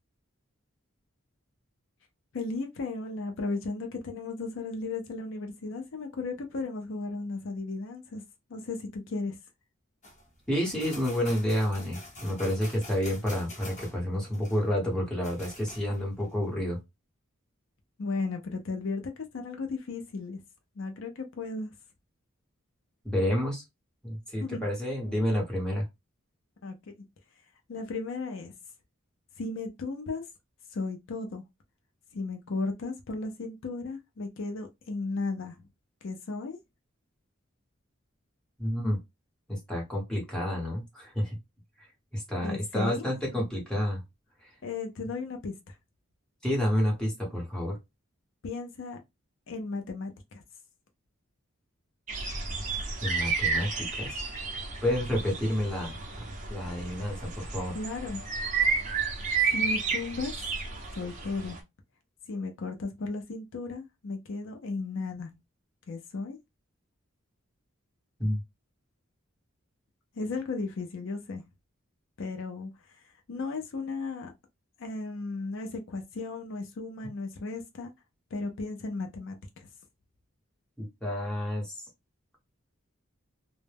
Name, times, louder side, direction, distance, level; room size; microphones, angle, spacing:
voice 1, 2.3-8.2 8.5-9.4 18.0-20.4 20.8-21.7 24.4-24.6 26.6-27.0 27.7-28.5 29.4-30.2 30.7-31.4 32.1-35.6 36.0-36.6 42.4-43.0 44.6-45.7 48.4-49.0 49.5-50.4 57.7-58.2 59.5-60.3 60.9-61.6 62.3-65.3 65.9-66.4 70.1-71.4 72.2-74.3 74.8-77.9 78.3-79.7, left 3 dB, 65° left, 0.5 m, -35 dB
sound 1, 10.0-16.6, left 2 dB, 40° left, 0.8 m, -46 dB
voice 2, 10.5-16.8 23.0-23.6 24.0-25.8 38.6-39.0 39.5-41.3 42.1-44.0 46.4-47.8 53.0-54.2 54.8-56.2 56.5-57.7 68.2-68.4 80.8-81.7, equal, 5° left, 0.9 m, -29 dB
sound 2, 52.1-61.6, right 4 dB, 40° right, 0.6 m, -31 dB
2.1 x 2.0 x 3.3 m
head